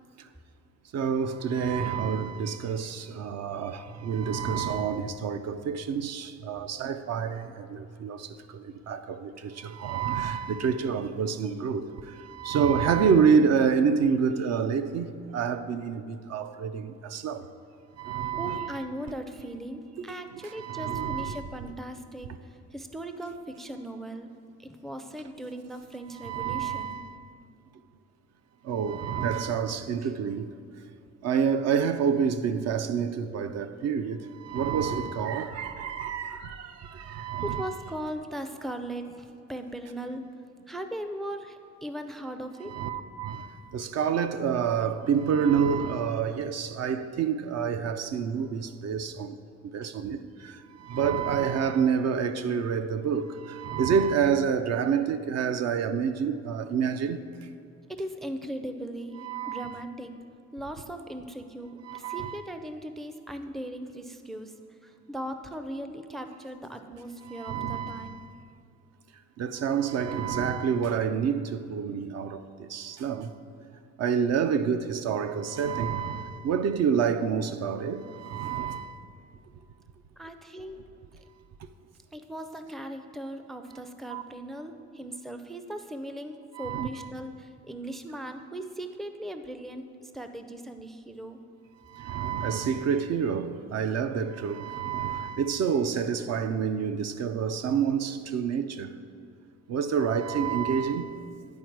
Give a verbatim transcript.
So today I'll discuss. Uh, we'll discuss on historical fictions, uh, sci-fi, and the philosophical impact of literature on literature on personal growth. So, have you read uh, anything good uh, lately? I have been in a bit of reading a slump. Oh, I know that feeling. I actually just finished a fantastic historical fiction novel. It was set during the French Revolution. Oh, that sounds intriguing. I uh, I have always been fascinated by that period. What was it called? It was called The Scarlet Pimpernel. Have you ever even heard of it? The Scarlet uh, Pimpernel. Uh, yes, I think I have seen movies based on based on it, but I have never actually read the book. Is it as uh, dramatic as I imagine? Uh, imagine? It is incredibly dramatic, lots of intrigue, secret identities, and daring rescues. The author really captured the atmosphere of the time. That sounds like exactly what I need to pull me out of this slump. I love a good historical setting. What did you like most about it? I think it was the character of the Scarpinal himself. He's the smiling, professional Englishman who is secretly a brilliant strategist and a hero. A secret hero. I love that trope. It's so satisfying when you discover someone's true nature. Was the writing engaging?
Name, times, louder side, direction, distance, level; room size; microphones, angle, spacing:
voice 1, 0.9-17.5 18.0-18.8 20.3-21.4 26.1-27.2 28.6-30.5 31.2-37.7 42.6-49.3 49.7-57.2 59.2-59.8 61.8-62.4 67.3-68.2 69.4-73.3 74.0-78.9 84.1-84.2 86.5-86.9 91.9-98.9 99.7-101.2, right 7 dB, 60° right, 0.5 m, -28 dB
voice 2, 18.4-22.3 22.7-24.3 24.6-27.1 29.5-30.0 37.4-40.2 40.7-42.7 57.9-60.1 60.5-64.5 64.8-68.2 80.2-80.8 82.1-89.9 90.1-91.4, right 1 dB, ahead, 0.4 m, -38 dB
10.5 x 4.3 x 4.6 m
cardioid pair, 90°, 30 cm